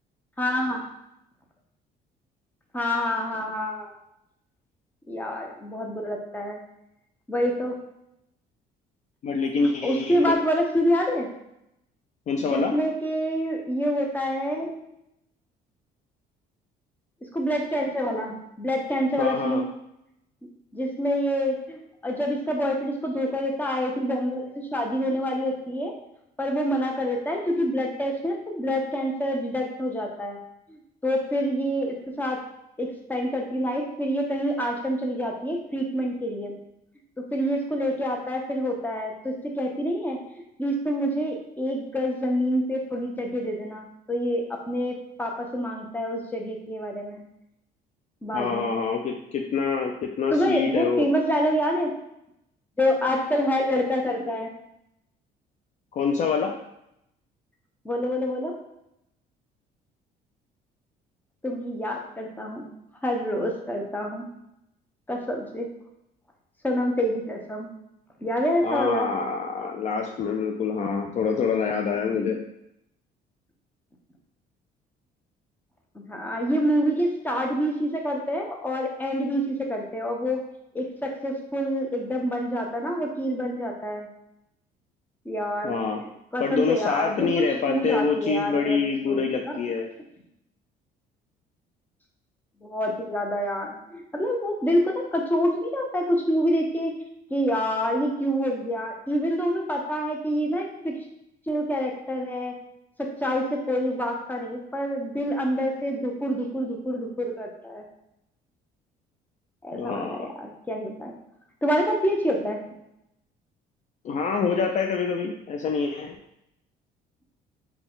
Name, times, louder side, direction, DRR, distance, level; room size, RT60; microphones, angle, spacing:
voice 1, 0.4-0.8 2.7-3.9 5.1-6.6 7.3-7.8 9.6-11.3 12.4-14.7 17.3-19.6 20.7-25.9 26.4-30.4 30.7-32.4 32.8-36.6 37.2-40.2 40.6-47.2 48.2-48.8 50.3-51.9 52.8-54.5 57.8-58.6 61.4-62.7 63.0-64.3 65.1-65.7 66.6-67.7 68.2-69.1 76.1-80.4 80.7-84.1 85.2-85.8 86.3-89.7 92.6-96.9 97.3-101.0 101.5-102.5 103.0-107.8 109.6-111.1 111.6-112.6, equal, 10° left, 1 dB, 0.7 m, -27 dB
voice 2, 9.2-10.3 12.3-12.7 19.2-19.6 48.3-51.1 55.9-56.5 68.6-72.4 85.6-86.0 86.4-89.9 109.7-110.3 114.0-116.2, left 5 dB, 45° left, 2 dB, 0.4 m, -26 dB
4.0 x 2.3 x 3.8 m, 0.81 s
cardioid pair, 110°, 17 cm